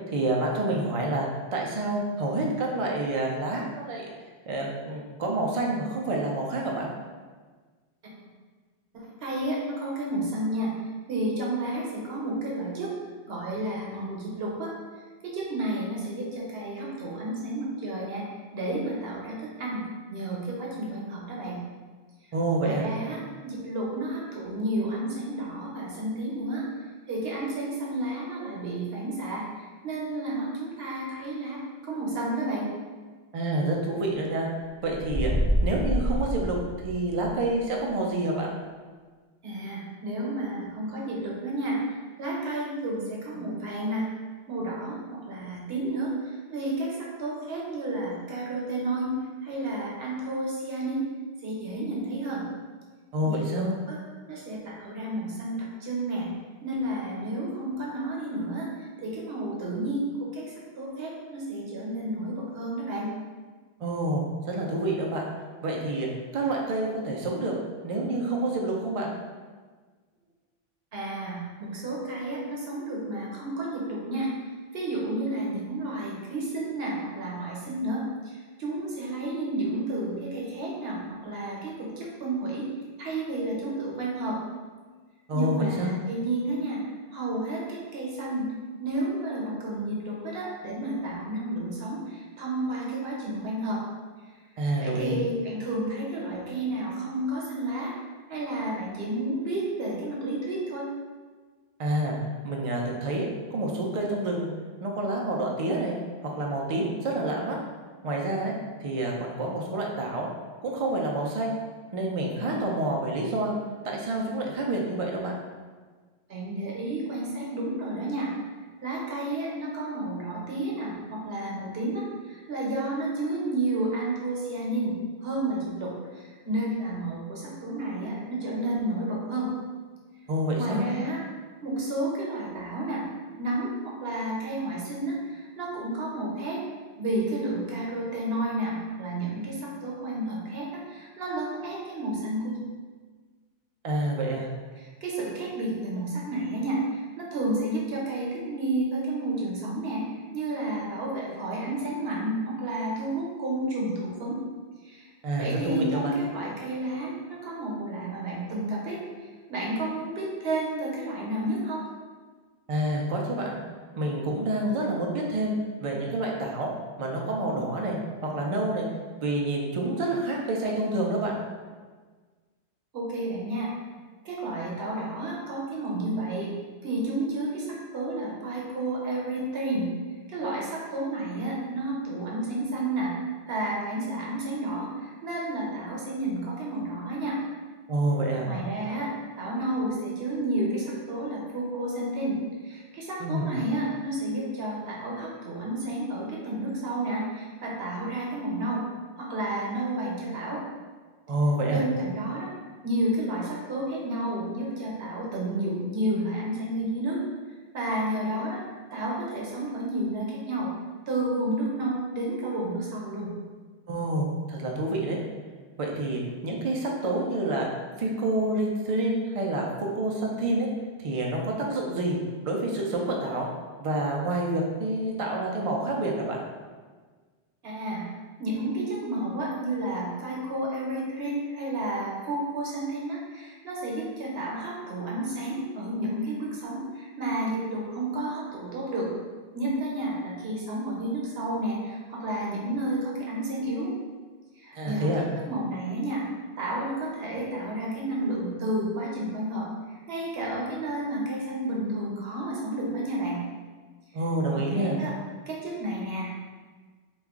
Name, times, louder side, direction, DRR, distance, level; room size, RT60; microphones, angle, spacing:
voice 1, 0.1-4.1 4.5-6.9 22.3-22.9 33.3-34.5 34.8-35.3 35.6-36.6 36.8-38.5 53.1-53.7 63.8-65.2 65.6-66.1 66.3-67.6 67.8-69.1 85.3-86.0 94.6-95.2 101.8-102.1 102.4-104.5 104.8-106.0 106.2-107.6 108.0-108.5 108.8-110.3 110.6-111.6 111.9-113.6 113.8-115.3 130.3-130.9 143.8-144.5 155.2-156.1 162.7-163.6 164.0-165.5 165.8-166.7 167.0-168.0 168.2-168.9 169.2-171.4 187.9-188.5 193.2-193.5 201.3-201.8 213.9-215.2 215.8-217.7 218.0-219.7 219.9-220.7 221.0-222.2 222.4-223.5 223.8-226.4 244.8-245.3 254.1-255.0, right 2 dB, 50° right, -1 dB, 0.4 m, -28 dB
voice 2, 9.2-10.7 11.1-12.9 13.3-14.7 15.2-18.2 18.5-19.8 20.1-21.6 22.6-26.6 27.1-32.7 39.4-41.8 42.2-44.0 44.5-49.1 49.4-51.0 51.4-52.4 53.2-54.0 54.3-56.3 56.6-58.7 59.0-63.1 70.9-74.3 74.7-82.6 83.0-84.4 85.3-86.8 87.1-88.4 88.8-93.8 94.8-97.9 98.3-100.9 116.3-118.3 118.8-124.9 125.2-129.5 130.6-131.2 131.6-133.0 133.4-136.6 137.0-142.6 144.8-150.0 150.3-154.4 154.8-155.1 155.4-159.0 159.5-161.8 172.9-173.7 174.2-176.5 176.8-177.7 177.9-179.9 180.3-183.1 183.5-187.4 188.4-189.1 189.4-192.4 192.6-198.8 199.2-200.6 201.7-202.5 202.8-207.2 207.7-208.6 208.9-210.7 211.1-213.3 227.6-228.0 228.4-239.1 239.5-243.9 244.6-246.2 246.6-249.7 250.1-253.4 254.5-255.1 255.5-256.4, right 1 dB, 70° right, -4 dB, 1.0 m, -31 dB
sound 1, 35.0-37.4, equal, 15° left, 0.9 m, -26 dB
2.9 x 2.4 x 3.5 m, 1.4 s
omnidirectional pair, 1.1 m